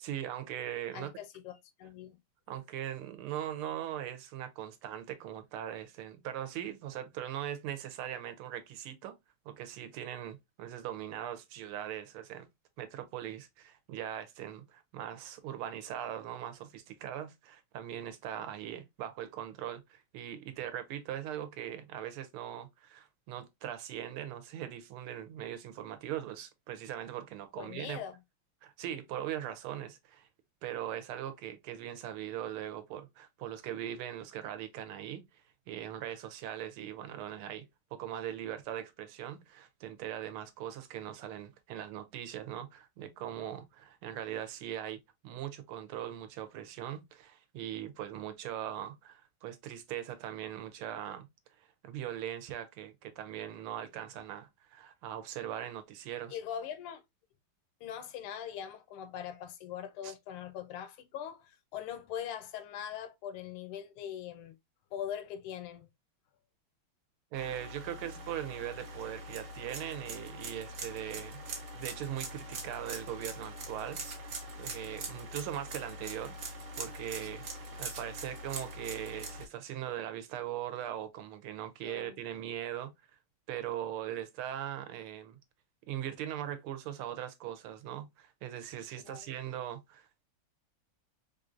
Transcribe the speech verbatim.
Sí, aunque a no esta situación, digo. aunque no, no es una constante como tal, este, pero sí, o sea, pero no es necesariamente un requisito, porque sí tienen a veces dominados ciudades, o sea, metrópolis ya estén más urbanizadas, ¿no? Más sofisticadas, también está ahí bajo el control. Y, y te repito, es algo que a veces no, no trasciende, no se difunde en medios informativos, pues precisamente porque no Por conviene. miedo. Sí, por obvias razones, pero es algo que, que es bien sabido luego por, por los que viven, los que radican ahí, eh, en redes sociales y bueno, donde hay un poco más de libertad de expresión, te entera de más cosas que no salen en las noticias, ¿no? De cómo en realidad sí hay mucho control, mucha opresión y pues mucha, pues tristeza también, mucha violencia que, que también no alcanzan a, a observar en Y el noticieros. gobierno no hace nada, digamos, como para apaciguar todo esto narcotráfico, o no puede hacer nada por el nivel de mm, poder que tienen. Eh, yo creo que es por el nivel de poder que ya tienen y, y, este de, de hecho es muy criticado el gobierno actual, eh, incluso más que el anterior, porque al parecer como que se está haciendo de la vista gorda o como que no quiere, Mm, tiene miedo, pero le está eh, invirtiendo más recursos a otras cosas, ¿no? Es decir, sí está mm, haciendo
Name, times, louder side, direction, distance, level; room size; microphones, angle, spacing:
voice 1, 0.0-1.1 2.5-9.1 9.4-12.5 12.8-28.0 28.6-30.3 30.6-37.7 37.9-45.0 45.2-51.3 51.6-56.4 60.0-60.1 67.3-71.4 71.7-74.0 74.6-76.4 76.8-77.4 77.8-82.9 83.5-85.4 85.9-90.3, right 11 dB, 80° right, 1.5 m, -40 dB
voice 2, 0.9-2.2 27.6-28.2 56.3-57.0 57.8-64.5 64.9-65.9 81.8-82.2 89.0-89.3, left 9 dB, 85° left, 1.5 m, -41 dB
sound 1, 67.3-79.5, right 2 dB, 60° right, 0.8 m, -43 dB
4.6 x 2.5 x 2.4 m
omnidirectional pair, 2.4 m